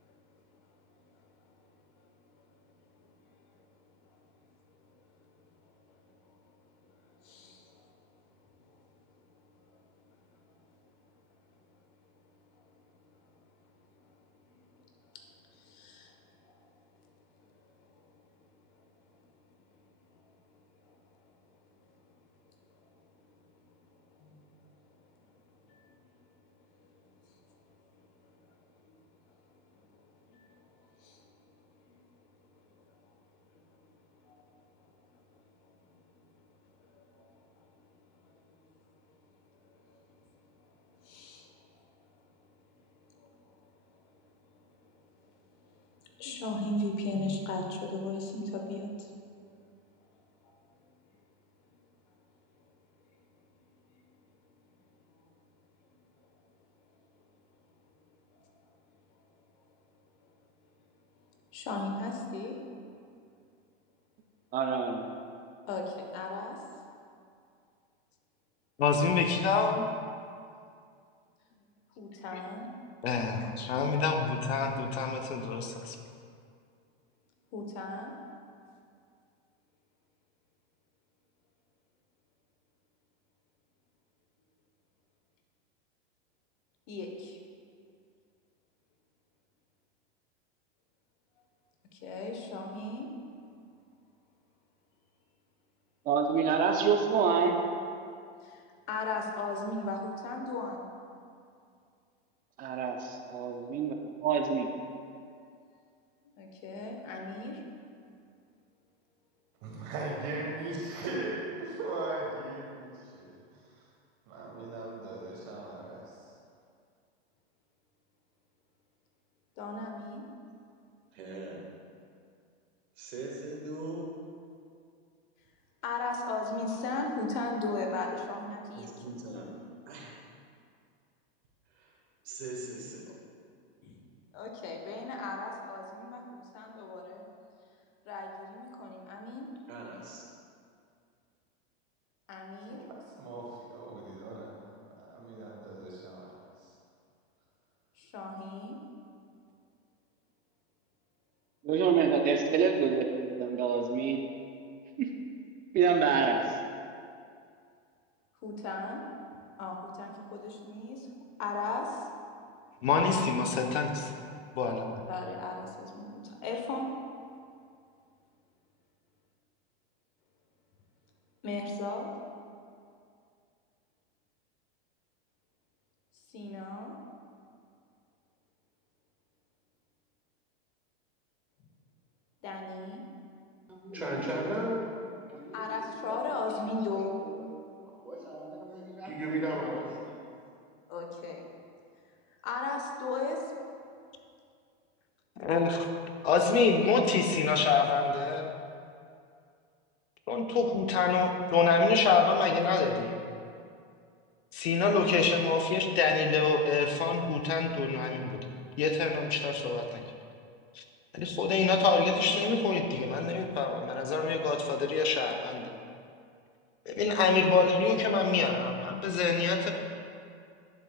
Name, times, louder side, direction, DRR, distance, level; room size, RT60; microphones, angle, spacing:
voice 1, 7.1-8.0 8.7-8.8 9.6-9.7 12.5-12.7 15.0-15.1 15.5-16.1 16.4-16.7 17.9-18.0 20.8-21.0 24.2-24.3 25.6-25.9 26.8-26.9 27.2-27.3 28.2-28.6 28.8-29.0 29.9-30.7 31.0-31.2 31.8-31.9 34.3-34.4 35.9-36.3 36.9-37.1 37.5-37.7 38.2-38.3 39.5-40.0 41.0-41.8 43.1-43.3 46.2-49.1 58.3-58.4 61.5-62.6 65.7-66.6 72.0-72.7 77.5-78.1 86.9-87.4 91.9-93.1 98.4-100.9 106.4-107.6 119.6-120.2 125.8-128.9 133.8-133.9 134.3-137.2 138.0-139.5 142.3-142.8 148.0-148.8 158.4-159.0 159.6-161.1 161.4-162.1 165.1-166.9 171.4-172.1 176.3-176.9 182.4-183.0 185.5-187.1 190.9-191.4 192.4-193.5, left 3 dB, 45° left, 2 dB, 1.3 m, -37 dB
voice 2, 64.5-65.1 96.1-97.6 102.6-104.7 151.6-154.2 155.0-155.1 155.7-156.5, right 6 dB, 25° right, 4 dB, 0.6 m, -27 dB
voice 3, 68.8-69.9 73.0-76.0 162.8-164.1 164.5-165.0 195.4-195.9 196.2-198.5 200.3-203.1 204.5-208.4 208.8-210.0 210.7-210.8 211.1-215.6 216.9-219.7, left 5 dB, 75° left, 4 dB, 1.0 m, -27 dB
voice 4, 109.6-113.6 114.3-116.3 142.7-144.5 144.8-146.7, right 2 dB, 45° right, -2 dB, 1.5 m, -39 dB
voice 5, 121.1-121.6 123.0-124.1 128.8-129.5 129.9-130.2 131.7-132.0 132.2-133.1 139.7-140.2, right 2 dB, 80° right, -1 dB, 1.8 m, -41 dB
voice 6, 183.7-184.8 185.2-186.7 187.2-187.5 188.0-190.2, right 1 dB, 5° right, -4 dB, 1.7 m, -36 dB
11.0 x 7.5 x 2.4 m, 2.3 s
hypercardioid pair, 125°, 32 cm